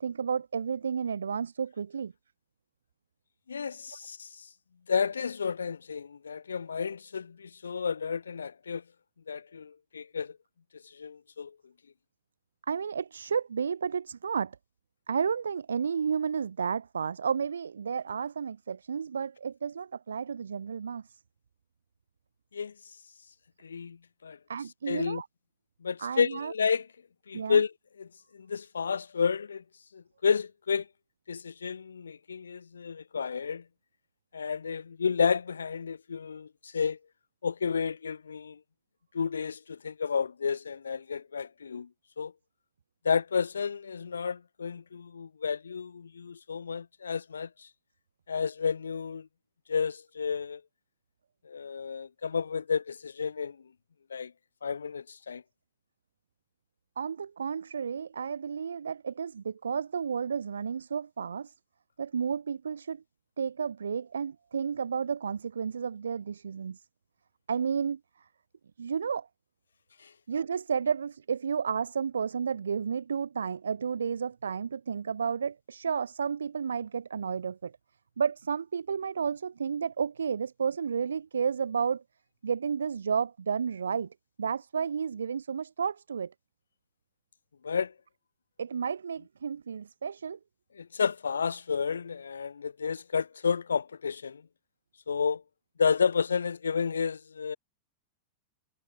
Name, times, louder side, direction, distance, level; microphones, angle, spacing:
voice 1, 0.0-2.1 12.7-14.6 15.1-21.2 24.5-25.3 26.0-26.5 27.3-27.6 57.0-61.5 62.0-63.0 63.4-66.8 67.5-68.0 68.8-69.3 70.3-77.7 78.2-82.0 82.4-86.3 88.6-90.4, right 6 dB, 70° right, 1.7 m, -32 dB
voice 2, 3.5-4.5 4.9-8.8 9.3-10.4 10.9-11.5 22.5-22.7 23.6-24.4 24.9-25.2 25.8-26.9 27.3-28.1 28.3-29.6 29.9-30.9 31.3-33.6 34.3-37.0 37.4-38.6 39.1-41.9 42.2-42.3 43.0-47.7 48.3-49.3 49.7-50.6 51.5-53.6 54.1-54.3 54.6-55.4 70.0-70.1 87.6-87.9 90.8-94.4 95.1-95.4 95.8-97.6, left 6 dB, 70° left, 0.4 m, -31 dB
figure-of-eight pair, 90°, 0 cm